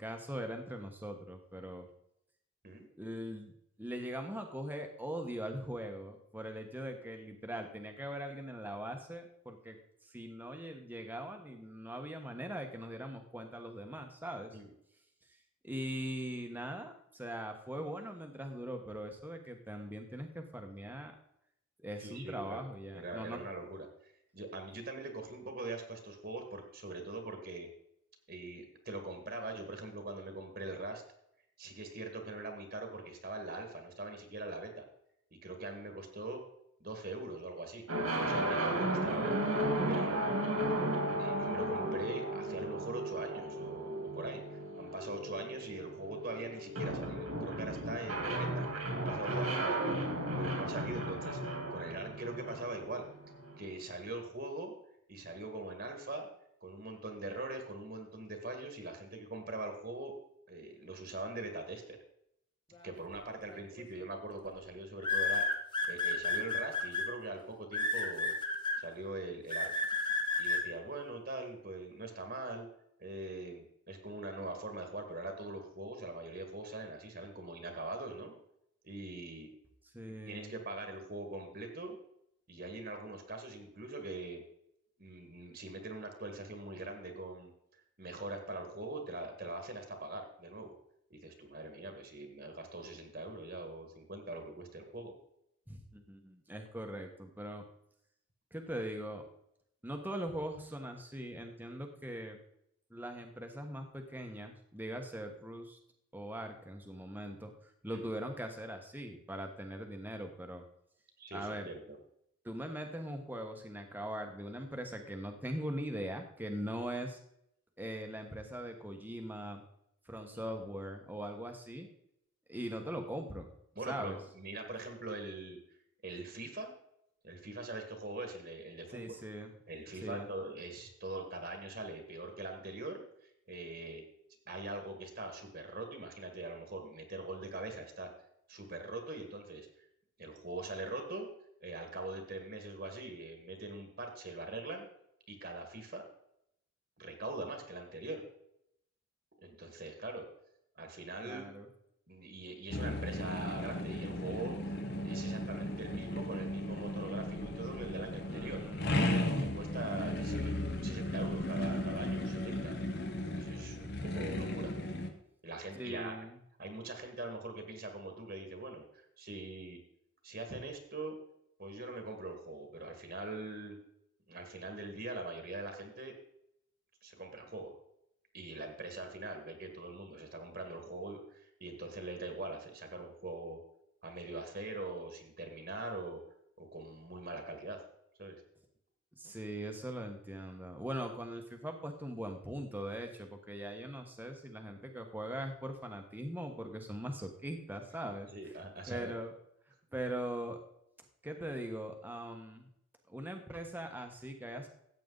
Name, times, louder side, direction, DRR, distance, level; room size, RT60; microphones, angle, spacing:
voice 1, 0.0-1.9 3.0-3.5 3.8-9.8 10.0-14.6 15.6-21.1 21.8-23.4 51.8-52.4 79.9-80.5 95.7-97.6 98.5-99.2 99.8-102.4 102.9-105.8 106.1-110.6 111.3-111.7 112.4-117.2 117.8-119.6 120.1-121.9 122.5-123.5 123.9-124.2 128.9-129.5 130.0-130.3 151.2-151.7 158.3-159.0 165.7-166.4 189.2-198.3 198.9-199.3 199.9-200.6 201.2-202.7 203.1-204.7, equal, 10° right, 4 dB, 1.2 m, -41 dB
voice 2, 22.0-22.7 22.9-27.7 28.3-31.0 31.6-34.8 35.3-36.4 36.8-37.8 38.1-39.4 39.9-40.2 40.9-48.7 49.1-49.9 50.4-53.1 53.6-54.7 55.1-56.3 56.6-60.1 60.5-62.0 62.8-65.5 65.9-68.3 68.8-69.7 70.4-72.7 73.0-78.4 78.8-79.5 80.1-82.0 82.5-84.4 85.0-87.5 88.0-90.7 91.1-95.1 107.9-108.1 111.2-112.0 120.3-120.4 123.8-125.6 126.0-126.7 127.2-129.2 129.7-134.0 134.5-138.1 138.5-139.7 140.2-141.3 141.6-144.9 145.3-146.0 147.0-148.2 149.4-150.3 150.8-151.5 152.1-154.8 155.0-158.6 159.0-160.6 160.8-162.7 163.4-164.7 165.4-166.2 166.6-169.8 170.2-171.2 171.6-173.8 174.3-176.1 177.0-177.7 178.3-183.6 184.0-186.2 186.6-187.8 188.2-188.4 198.0-199.1, right 2 dB, 45° right, 5 dB, 1.7 m, -42 dB
sound 1, 37.9-53.7, right 1 dB, 85° right, 3.0 m, -35 dB
sound 2, 63.5-63.8 65.0-67.0 67.7-68.8 69.5-70.6, left 3 dB, 20° left, 1.3 m, -31 dB
sound 3, 152.7-165.1, left 1 dB, 50° left, 1.3 m, -36 dB
14.0 x 8.7 x 3.9 m, 0.76 s
head